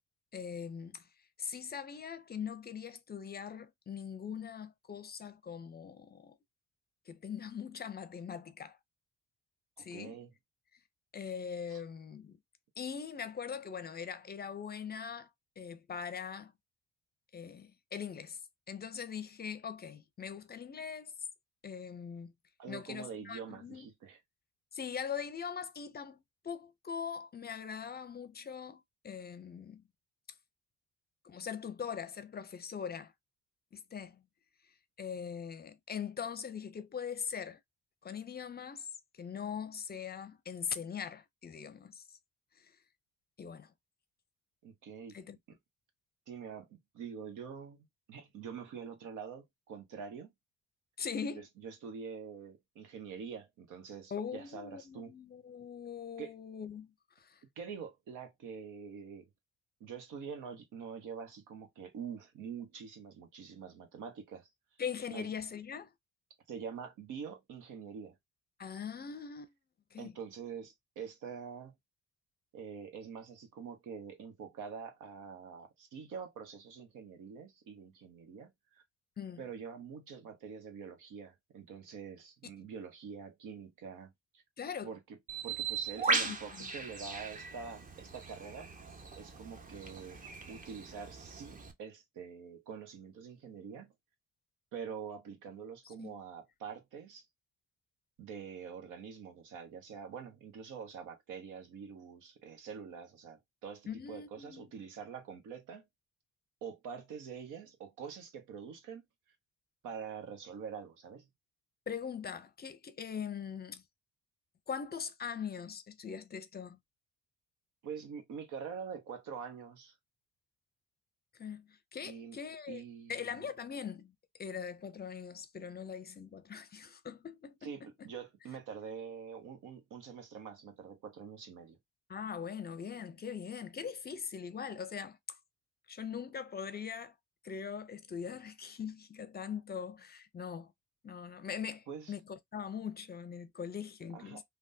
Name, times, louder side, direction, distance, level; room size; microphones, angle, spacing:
voice 1, 0.3-1.1 1.4-6.4 7.1-8.8 9.8-10.2 11.1-12.4 12.8-15.3 15.6-16.5 17.3-18.4 18.7-21.1 21.6-22.3 22.7-23.9 24.7-29.8 31.2-33.1 33.7-34.2 35.0-37.6 38.0-38.9 39.1-42.0 42.6-42.8 43.4-43.7 45.1-45.4 51.0-51.5 54.1-57.4 64.8-65.9 68.6-69.5 69.9-70.1 79.2-79.4 84.6-84.9 86.0-86.7 95.8-96.1 103.9-104.7 111.9-113.8 114.7-116.8 121.4-122.8 123.1-127.7 128.0-128.1 132.1-135.4 135.9-137.1 137.4-140.7 141.0-144.4, left 7 dB, 35° left, 0.5 m, -41 dB
voice 2, 9.8-10.3 11.7-11.8 22.6-24.2 44.6-45.2 46.3-50.3 51.6-55.1 56.2-56.3 57.6-59.3 59.8-64.5 65.1-65.3 66.5-68.2 70.0-71.7 72.5-78.8 79.4-84.1 84.8-85.2 85.4-88.7 89.1-90.2 90.5-93.9 94.7-97.2 98.2-105.8 106.6-109.0 109.8-111.3 117.8-119.9 122.0-122.4 122.7-123.5 127.6-131.8 141.9-142.1 144.1-144.4, right 6 dB, 85° right, 1.0 m, -45 dB
Bird, 85.3-91.7, right 4 dB, 25° right, 0.8 m, -38 dB
3.4 x 2.3 x 2.6 m
cardioid pair, 90°, 30 cm